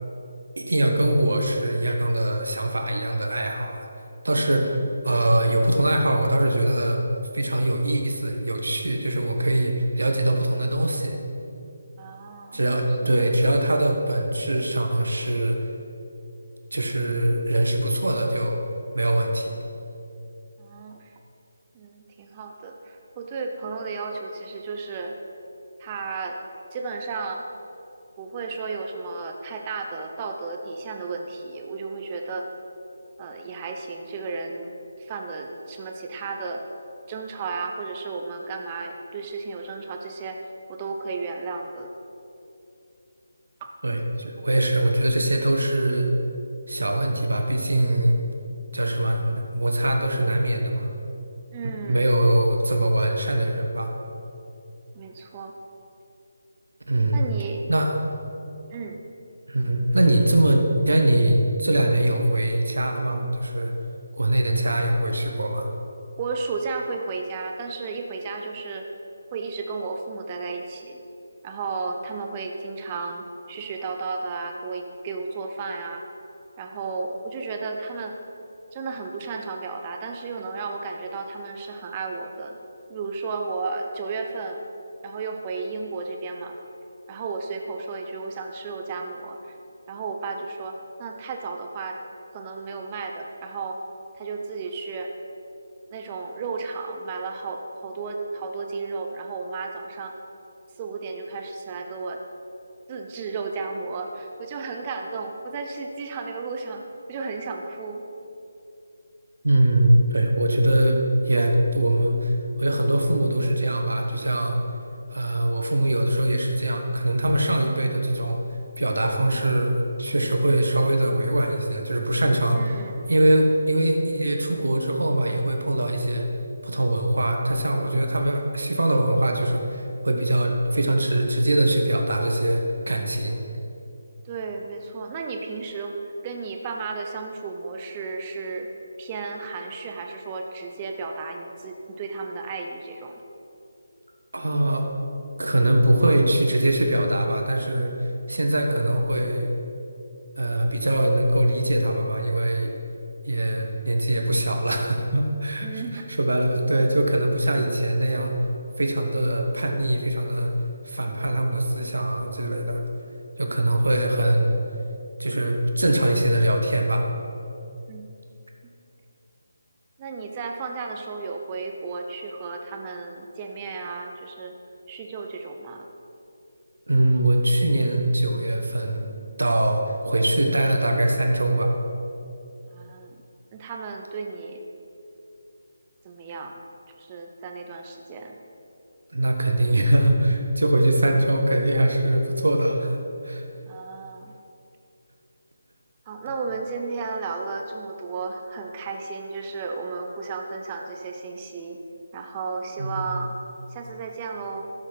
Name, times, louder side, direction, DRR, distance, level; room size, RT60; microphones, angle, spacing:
voice 1, 0.6-3.9 4.2-7.1 7.3-11.1 12.5-15.7 16.7-18.7 18.9-19.6 43.8-46.1 46.7-48.2 48.7-50.9 51.6-53.9 56.9-57.2 57.7-58.0 59.5-63.7 64.2-65.7 109.4-114.6 115.1-118.4 118.8-122.8 123.1-126.2 126.6-133.4 144.3-144.9 145.4-149.5 150.4-152.7 153.3-158.4 158.8-160.5 160.8-162.8 163.4-164.6 165.2-167.1 176.9-179.1 179.4-181.7 189.1-193.0 193.2-193.4 202.8-203.2, right 1 dB, 65° right, 3 dB, 1.4 m, -22 dB
voice 2, 12.0-12.6 13.2-13.3 20.6-21.1 21.7-25.1 25.8-26.4 26.7-27.4 28.2-32.5 33.2-34.7 35.0-36.6 37.1-40.4 40.7-41.9 43.6-43.7 51.5-52.1 54.9-55.5 57.1-57.7 58.7-58.9 66.2-68.9 69.3-71.0 71.4-76.0 76.6-78.1 78.7-82.6 82.9-84.6 85.0-86.6 87.1-89.5 89.9-92.0 92.3-93.8 94.2-95.1 95.9-100.1 100.8-102.2 102.9-106.8 107.1-108.0 122.6-123.0 134.2-138.7 139.0-143.2 155.6-156.1 167.9-168.1 170.0-174.5 174.9-175.9 182.7-183.2 183.5-184.6 186.0-186.5 187.0-188.3 193.7-194.3 196.1-201.8 202.1-203.3 203.7-204.7, right 4 dB, 25° right, 3 dB, 0.8 m, -33 dB
12.0 x 6.3 x 5.9 m, 2.7 s
figure-of-eight pair, 150°, 0 cm